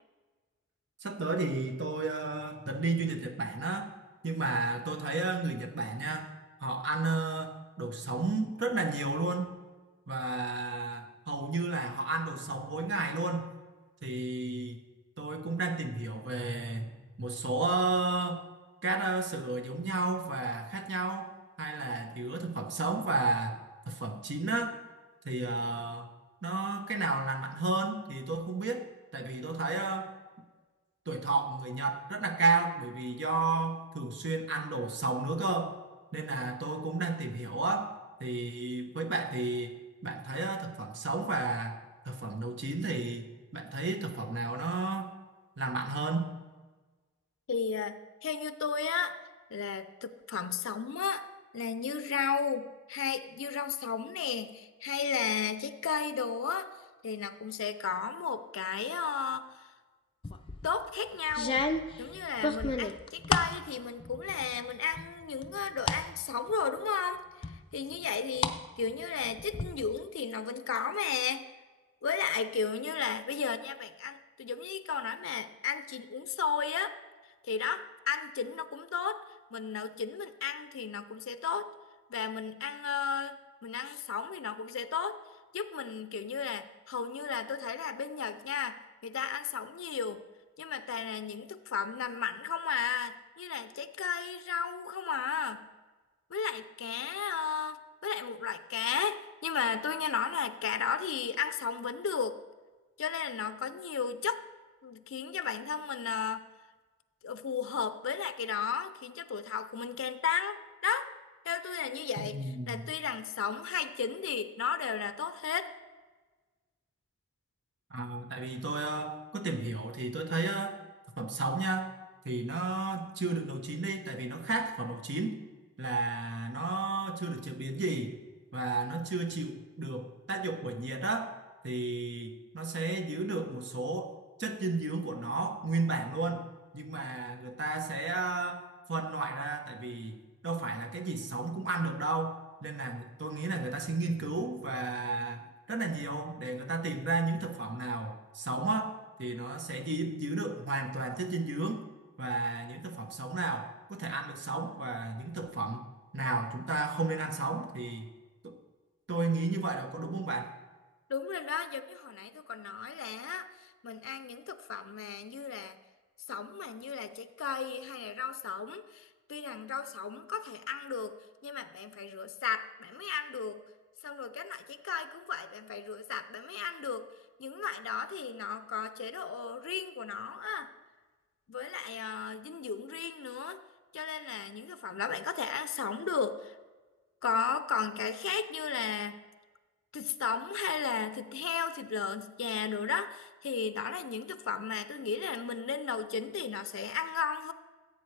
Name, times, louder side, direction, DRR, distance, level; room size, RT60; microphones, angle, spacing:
voice 1, 1.0-3.9 4.2-6.3 6.6-9.5 10.1-13.5 14.0-14.8 15.2-18.4 18.8-21.3 21.6-24.8 25.2-26.1 26.4-30.1 31.1-35.8 36.1-39.7 40.0-41.8 42.0-43.3 43.5-45.1 45.6-46.3 112.2-112.9 117.9-120.8 121.2-121.9 122.2-125.4 125.8-128.1 128.5-131.3 131.6-136.4 136.7-140.2 140.4-151.8 152.2-155.9 156.1-158.1 158.4-158.6 159.1-160.5, right 3 dB, 60° right, 5 dB, 0.9 m, -33 dB
voice 2, 47.5-49.2 49.5-51.3 51.5-56.7 57.0-59.7 60.6-61.6 62.0-71.4 72.0-77.0 77.4-81.7 82.1-85.2 85.5-90.2 90.6-95.7 96.3-102.4 103.0-104.4 104.8-106.4 107.2-111.1 111.4-115.7 161.1-165.8 166.3-171.2 171.4-173.6 174.0-177.1 177.4-180.7 181.5-183.6 183.9-186.6 187.2-189.2 189.9-197.5, left 7 dB, 85° left, 12 dB, 0.5 m, -34 dB
sound 1, 60.2-60.7 61.3-63.6 64.0-64.6 64.9-66.0 66.5-66.6 67.4-68.6 68.9-69.7, left 4 dB, 25° left, 0.4 m, -32 dB
15.0 x 8.4 x 3.2 m, 1.3 s
head